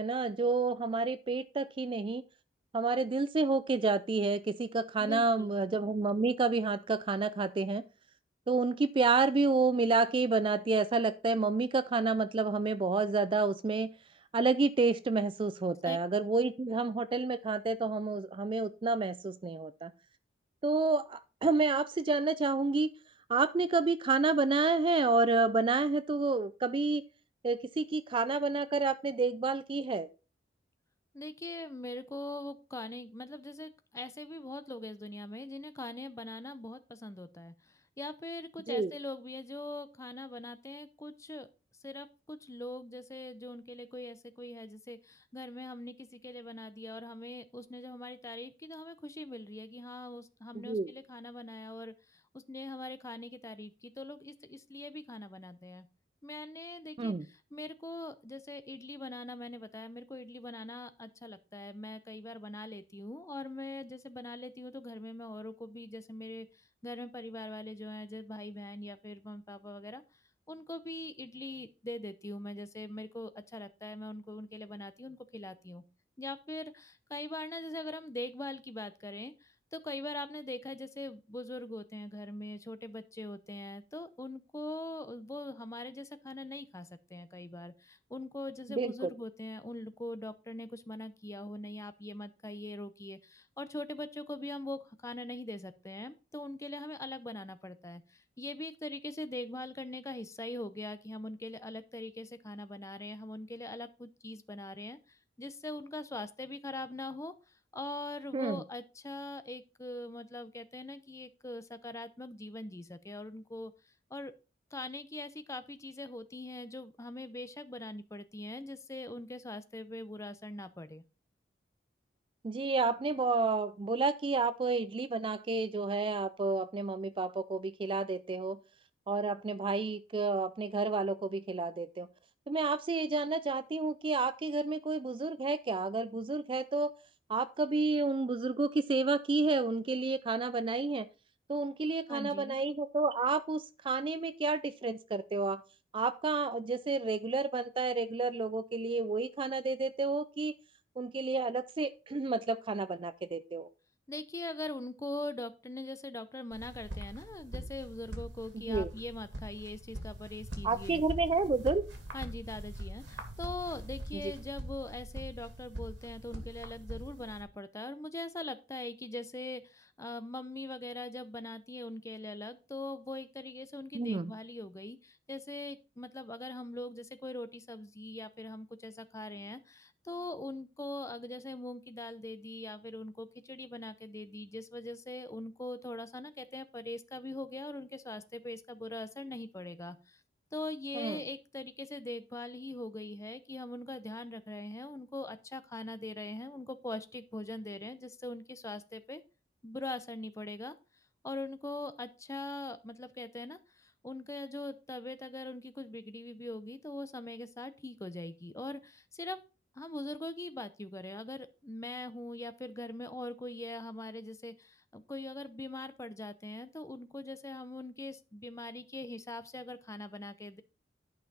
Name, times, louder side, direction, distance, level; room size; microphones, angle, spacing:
voice 1, 0.0-2.2 2.7-7.8 8.5-13.9 14.3-19.9 20.6-22.9 23.3-27.0 27.4-30.1 38.7-38.9 50.5-50.9 57.0-57.3 88.7-89.1 108.3-108.6 122.4-128.6 129.1-132.1 132.5-136.9 137.3-141.1 141.5-145.6 145.9-150.5 151.0-153.7 158.7-158.9 160.6-161.8 173.9-174.3 190.9-191.2, right 3 dB, 30° right, 0.3 m, -30 dB
voice 2, 5.0-5.5 15.9-16.0 31.1-41.5 41.8-55.9 56.2-70.0 70.5-75.8 76.2-107.3 107.7-113.7 114.1-114.3 114.7-121.0 142.1-142.6 154.1-161.0 162.1-190.2 190.5-199.2 199.6-200.7 201.2-209.4 209.7-220.6, left 1 dB, 15° left, 0.7 m, -42 dB
sound 1, 156.5-167.4, right 1 dB, 90° right, 2.4 m, -43 dB
11.5 x 5.6 x 4.1 m
head